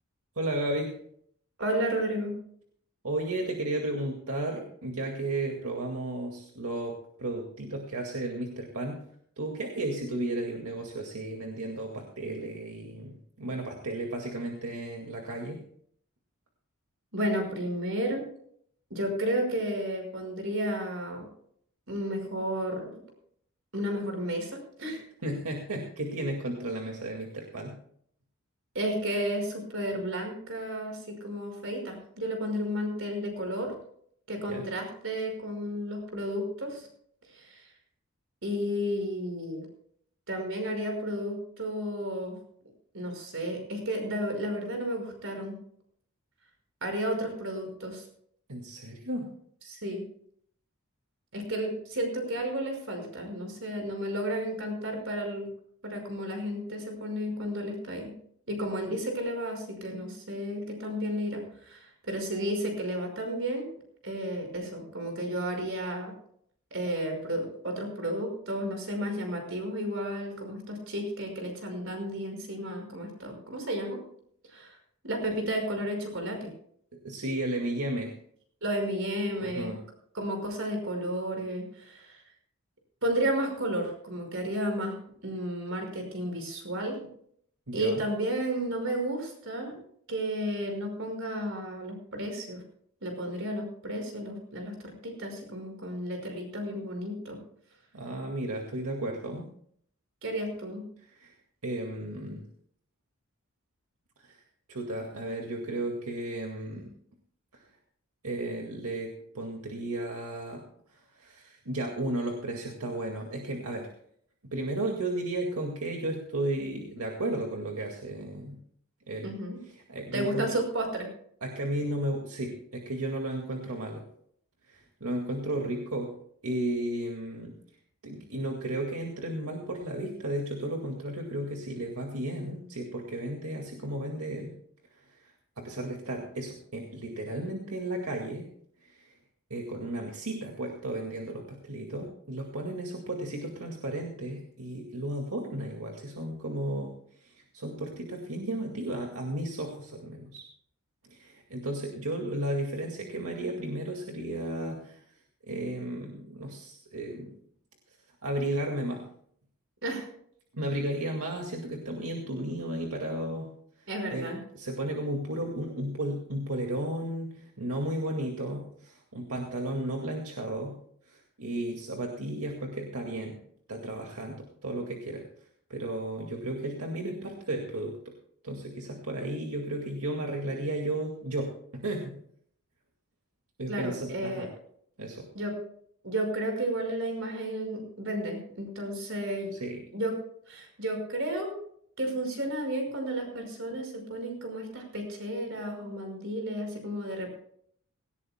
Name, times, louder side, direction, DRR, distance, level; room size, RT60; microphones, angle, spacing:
voice 1, 0.4-1.0 3.0-9.0 9.4-15.6 25.2-27.8 34.5-34.6 48.5-49.3 76.9-78.1 79.4-79.8 87.7-88.0 97.9-99.5 101.1-101.3 101.6-102.4 104.2-104.4 104.7-106.9 107.5-107.6 108.2-110.6 110.9-113.9 114.4-118.6 119.1-119.3 119.7-120.6 121.4-124.0 124.7-126.1 126.4-127.6 128.0-134.5 135.1-138.4 138.8-139.1 139.5-146.9 147.2-150.4 151.0-155.0 155.5-157.3 158.2-159.0 160.5-163.5 164.1-170.8 171.1-173.4 173.7-175.2 175.7-178.1 178.4-182.2 183.6-184.5 185.0-185.3 189.5-189.8, right 1 dB, 85° right, 1 dB, 2.1 m, -34 dB
voice 2, 1.6-2.3 17.1-18.3 18.9-21.3 21.9-23.0 23.7-25.0 28.8-33.7 34.3-36.9 37.3-37.7 38.4-39.6 40.3-42.4 42.9-45.6 46.8-48.0 49.7-50.0 51.3-55.5 55.8-58.1 58.5-63.7 64.0-66.1 66.7-74.0 74.5-74.8 75.0-76.5 78.6-79.8 80.1-82.2 83.0-85.0 85.2-87.0 87.7-89.7 90.1-92.6 93.0-97.4 100.2-100.8 119.2-119.6 120.1-121.1 159.8-160.1 163.9-164.4 183.7-184.5 185.3-185.5 186.0-189.5 189.9-190.1 190.5-191.5 192.0-197.3, right 1 dB, 60° right, 3 dB, 5.3 m, -32 dB
18.5 x 17.5 x 2.2 m, 0.64 s
head